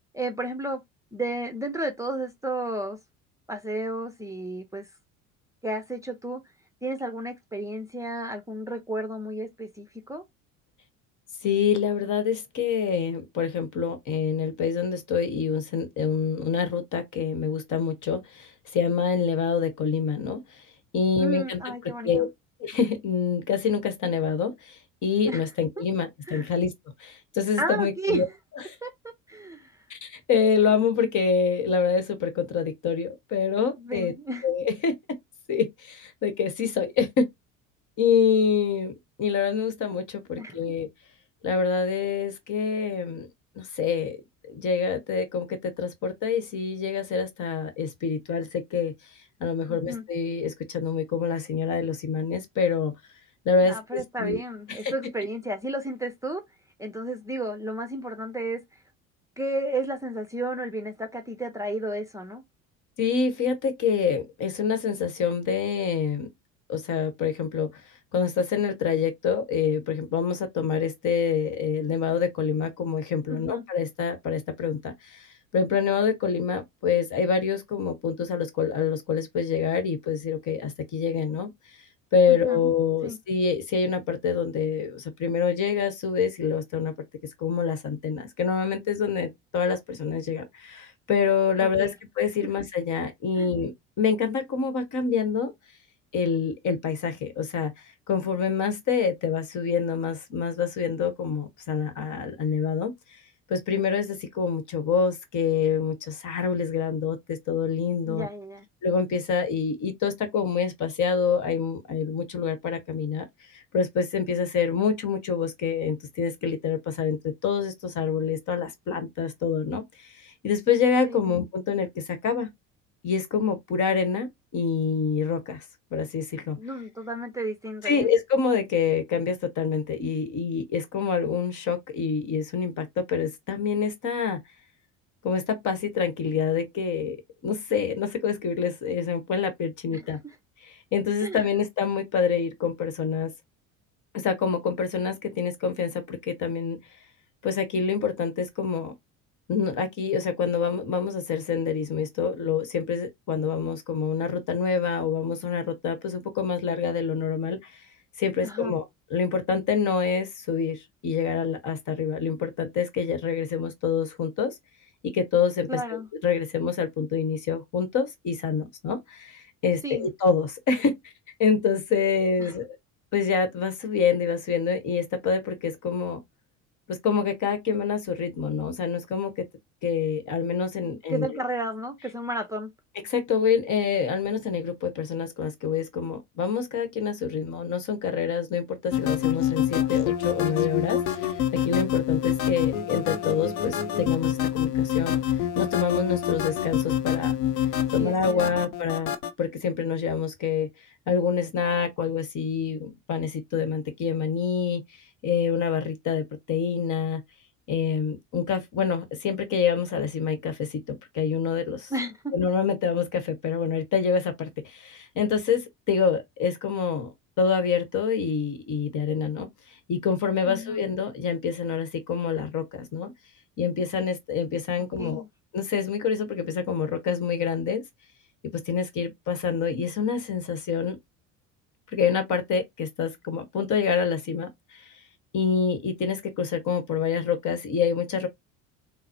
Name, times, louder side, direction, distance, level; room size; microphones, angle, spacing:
voice 1, 0.1-0.8 1.1-3.0 3.5-4.9 5.6-6.4 6.8-10.2 21.2-22.1 25.3-25.4 26.3-26.5 27.6-28.2 28.8-28.9 29.3-29.7 33.8-34.4 40.4-40.5 49.7-50.0 53.7-56.4 56.8-58.6 59.4-62.4 73.3-73.6 82.3-82.6 83.0-83.2 91.6-91.9 93.4-93.6 108.1-108.6 121.1-121.2 126.6-128.1 139.9-140.1 141.2-141.4 158.4-158.7 165.7-166.1 169.8-170.1 181.1-182.7 197.9-198.4 211.9-212.3 220.5-220.8 225.0-225.3, right 1 dB, 10° right, 0.6 m, -32 dB
voice 2, 11.4-20.6 20.9-22.3 22.6-26.7 27.0-28.3 28.5-28.8 29.9-34.1 34.4-35.0 35.5-37.2 38.0-38.9 39.2-40.9 41.4-43.3 43.6-44.2 44.5-48.9 49.4-52.9 53.4-54.4 54.7-54.9 63.0-66.3 66.7-67.7 68.1-81.5 82.1-86.9 87.4-95.5 96.1-97.7 98.1-102.9 103.5-108.3 108.8-113.2 113.5-117.2 117.4-122.5 123.0-125.6 125.9-126.6 127.8-134.4 135.2-137.2 137.4-140.2 140.6-143.3 144.1-146.8 147.4-148.9 149.5-157.8 158.2-158.8 159.1-164.5 165.0-171.1 171.4-172.7 173.1-176.2 176.9-179.4 179.8-181.4 183.0-195.2 195.5-197.3 197.9-200.7 201.1-204.8 205.2-207.2 207.7-211.9 212.3-219.5 219.9-223.1 223.6-225.2 225.5-227.8 228.7-231.0 231.9-234.9 235.3-238.3, left 6 dB, 45° left, 1.1 m, -26 dB
sound 1, 188.9-199.3, left 11 dB, 85° left, 0.6 m, -26 dB
3.9 x 2.0 x 2.8 m
hypercardioid pair, 70°, 41 cm